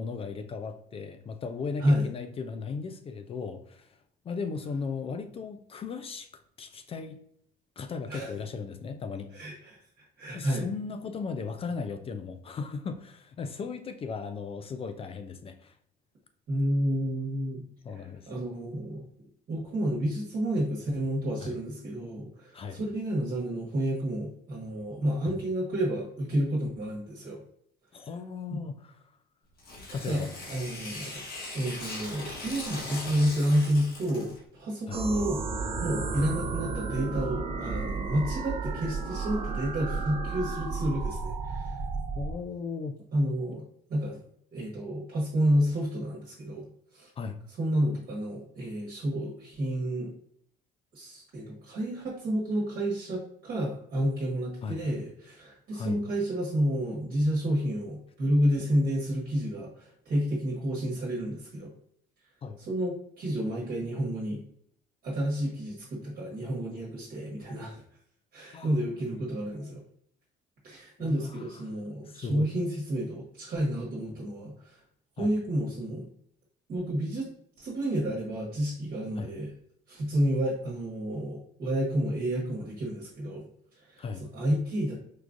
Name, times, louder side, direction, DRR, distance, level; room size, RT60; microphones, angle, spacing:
voice 1, 0.0-4.0 4.2-6.3 6.6-7.2 7.8-9.5 10.3-15.8 17.8-18.3 21.4-21.6 22.5-22.8 25.2-25.3 27.9-29.0 29.9-30.3 34.9-35.0 42.2-43.0 47.2-47.4 54.6-54.8 55.7-56.0 62.4-62.6 68.5-68.8 69.4-69.8 71.0-71.6 72.1-72.5 75.2-75.3 79.2-79.3 84.0-84.2, left 5 dB, 35° left, 8 dB, 0.4 m, -37 dB
voice 2, 9.3-10.7 16.5-17.6 17.9-19.0 19.5-27.4 30.0-31.2 31.5-41.8 43.1-43.6 43.9-44.2 44.5-46.7 46.9-47.1 47.6-50.1 50.9-61.7 62.7-64.4 65.0-67.8 68.3-69.8 70.6-74.8 75.2-76.1 76.7-77.3 77.6-79.5 79.9-83.4 83.7-84.0 84.3-84.9, equal, 55° right, -4 dB, 1.2 m, -30 dB
Tearing, 29.6-34.4, left 2 dB, 60° left, 1.4 m, -40 dB
sound 1, 34.9-42.3, right 4 dB, 35° right, 0.5 m, -33 dB
4.6 x 2.4 x 2.5 m, 0.66 s
cardioid pair, 110°, 17 cm